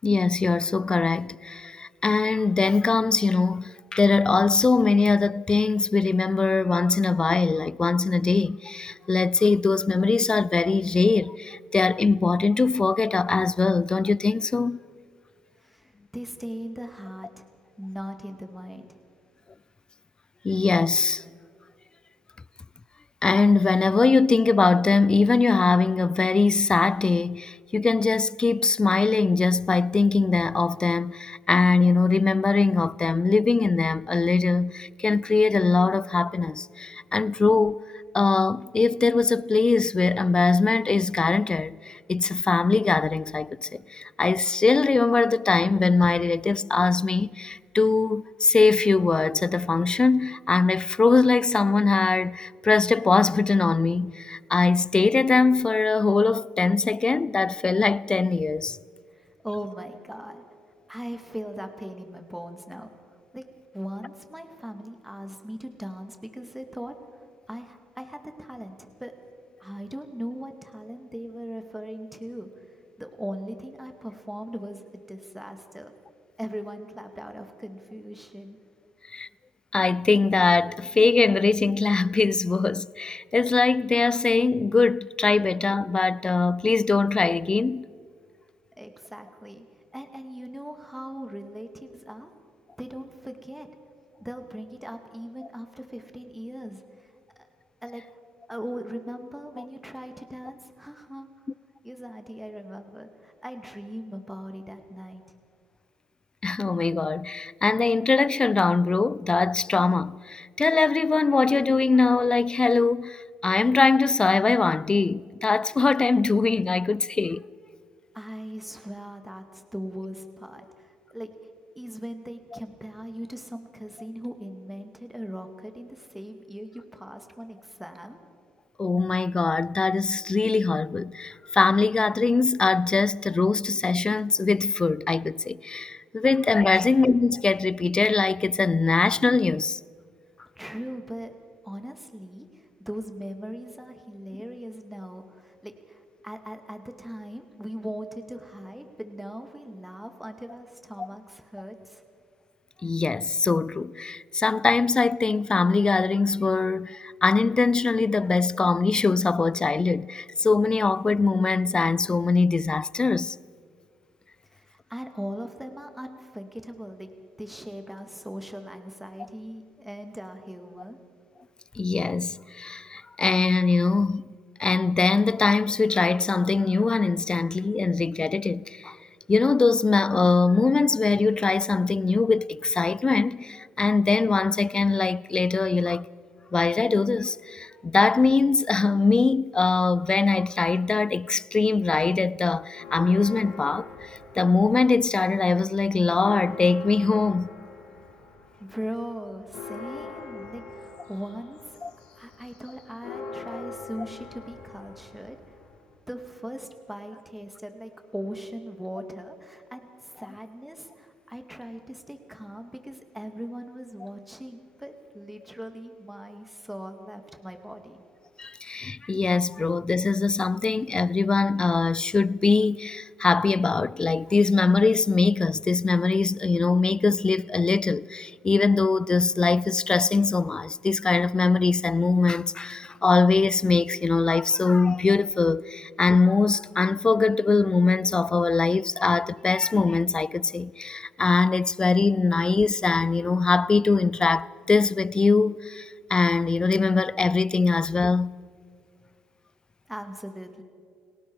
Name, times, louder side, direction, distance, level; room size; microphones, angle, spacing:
voice 1, 0.0-14.8 20.4-21.2 23.2-37.8 38.1-58.8 79.1-79.3 79.7-87.9 106.4-117.4 128.8-139.8 152.8-163.4 171.8-174.3 174.6-179.0 179.3-186.1 186.5-197.5 201.8-201.9 218.4-248.4, left 4 dB, 30° left, 0.5 m, -22 dB
voice 2, 15.6-17.5 17.8-19.0 59.1-60.4 60.9-63.4 63.7-69.1 69.6-75.9 76.4-78.6 88.8-92.3 92.8-93.7 94.2-97.1 97.4-97.5 97.8-98.0 98.5-101.3 101.8-105.2 118.1-121.3 121.8-128.2 136.7-136.9 140.6-141.3 141.6-152.0 164.4-167.1 167.4-171.0 198.6-201.8 202.2-205.6 206.1-218.0 249.9-250.6, equal, 5° right, 2.2 m, -39 dB
Church bell, 192.7-195.1 195.5-195.6 195.9-206.0, left 4 dB, 80° left, 3.6 m, -42 dB
30.0 x 18.5 x 4.8 m
supercardioid pair, 60°, 3 cm